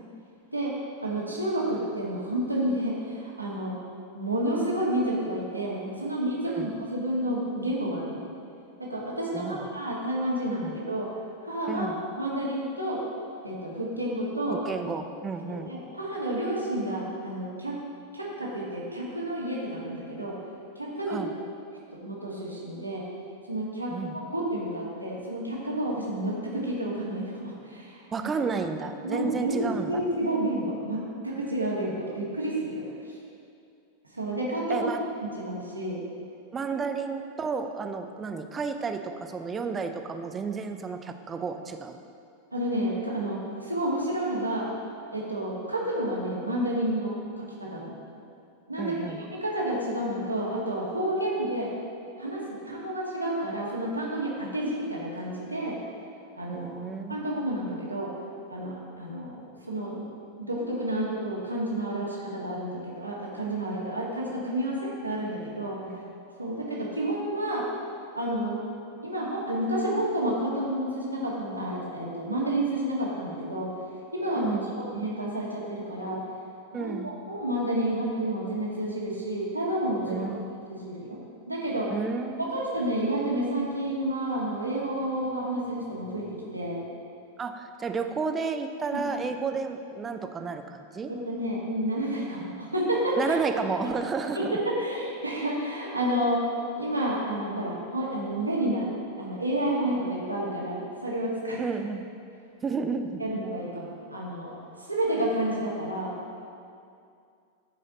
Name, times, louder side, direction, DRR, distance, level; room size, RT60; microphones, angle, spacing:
voice 1, 1.0-3.8 4.1-8.2 8.8-11.1 11.4-13.0 13.4-14.6 15.5-17.8 18.1-20.4 20.8-21.2 22.0-23.1 23.5-28.1 29.0-33.2 34.1-34.9 35.2-36.0 42.5-44.7 45.1-48.0 48.7-51.7 52.2-55.8 56.3-56.8 57.1-58.1 58.5-60.1 60.4-65.8 66.4-67.7 68.1-68.6 69.0-73.7 74.1-76.2 76.7-80.3 80.7-81.2 81.5-81.9 82.5-86.8 88.9-89.0 91.1-93.4 94.4-96.5 96.8-101.6 103.2-104.5 104.8-106.1, right 1 dB, 85° right, -4 dB, 1.8 m, -30 dB
voice 2, 9.3-9.7 10.6-10.8 11.7-12.0 14.5-15.7 21.1-21.3 23.9-24.2 28.1-30.0 34.7-35.0 36.5-42.0 48.8-49.2 56.5-57.2 65.9-66.0 74.4-74.7 76.7-77.1 80.1-80.5 81.9-82.6 87.4-91.1 93.2-94.5 101.6-102.1 102.6-103.2, right 5 dB, 20° right, 7 dB, 0.6 m, -32 dB
13.5 x 5.0 x 3.9 m, 2.4 s
figure-of-eight pair, 90°, 0 cm